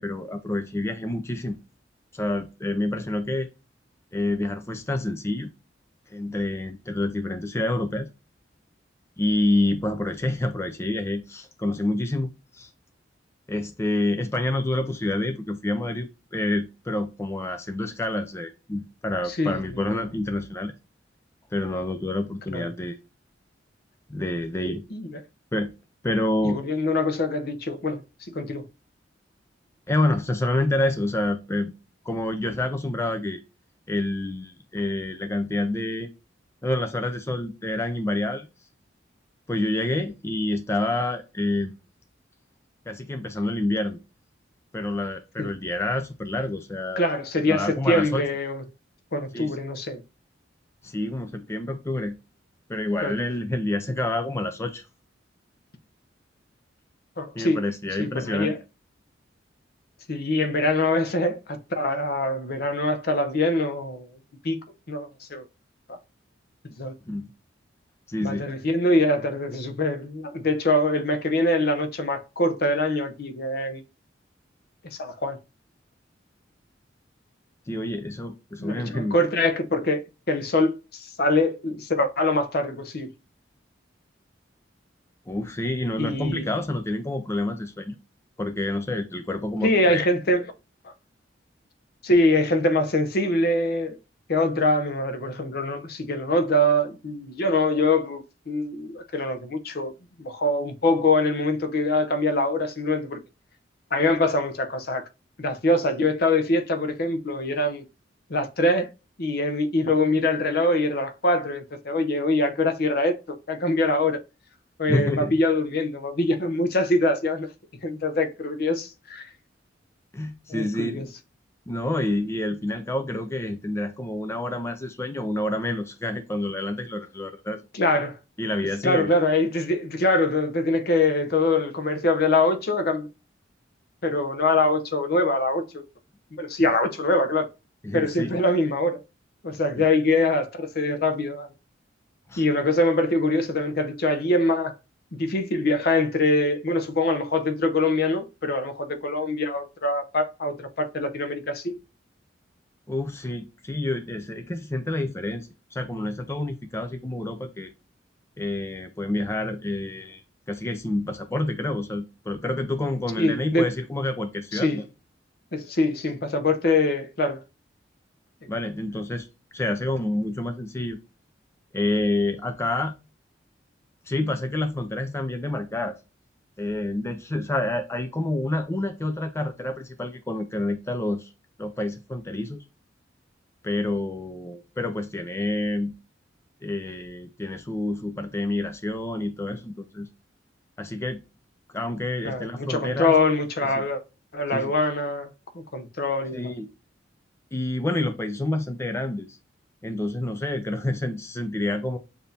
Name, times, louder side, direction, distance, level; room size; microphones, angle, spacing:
voice 1, 0.0-1.6 2.1-3.5 4.1-5.5 6.1-8.1 9.2-12.7 13.5-20.7 21.5-23.0 24.1-24.9 25.5-25.7 26.0-26.6 29.9-31.7 32.1-33.4 33.9-36.1 36.6-38.5 39.5-41.7 42.9-44.0 44.7-47.0 47.5-48.2 49.3-49.5 50.8-52.2 52.7-54.8 57.3-58.6 67.1-67.3 68.1-68.5 77.7-79.2 85.3-87.9 88.4-90.1 114.9-115.4 120.1-121.1 121.7-127.6 128.4-129.1 137.8-138.3 142.3-142.4 152.9-157.7 158.4-160.2 160.5-164.8 168.5-169.3 169.5-171.0 171.7-172.9 174.1-176.0 176.6-181.3 181.6-182.6 183.6-185.9 186.6-190.1 190.8-191.2 191.7-193.1 193.8-193.9 194.5-194.7 196.3-196.7 197.5-199.4 199.8-202.0, left 1 dB, 15° left, 0.4 m, -28 dB
voice 2, 19.3-19.6 19.9-20.0 22.5-22.7 24.9-25.1 26.4-28.6 45.4-45.5 47.0-48.6 49.1-50.0 53.0-53.1 57.2-57.6 58.0-58.6 60.1-64.1 64.4-64.6 64.9-65.4 66.8-66.9 68.2-73.8 74.9-75.4 78.6-83.1 86.0-86.5 89.6-90.5 90.8-90.9 92.0-94.0 94.3-99.9 100.2-103.2 103.9-105.1 105.4-107.8 108.3-108.9 109.2-114.2 114.8-117.5 117.8-119.3 120.5-121.1 127.7-128.2 128.8-133.1 134.0-135.8 136.3-137.5 137.9-139.0 139.4-141.5 142.4-144.7 145.2-151.8 163.1-163.7 164.5-164.8 165.5-167.4 168.4-168.5 192.2-194.0 194.3-196.5, left 2 dB, 55° left, 0.7 m, -24 dB
7.0 x 2.7 x 2.7 m
head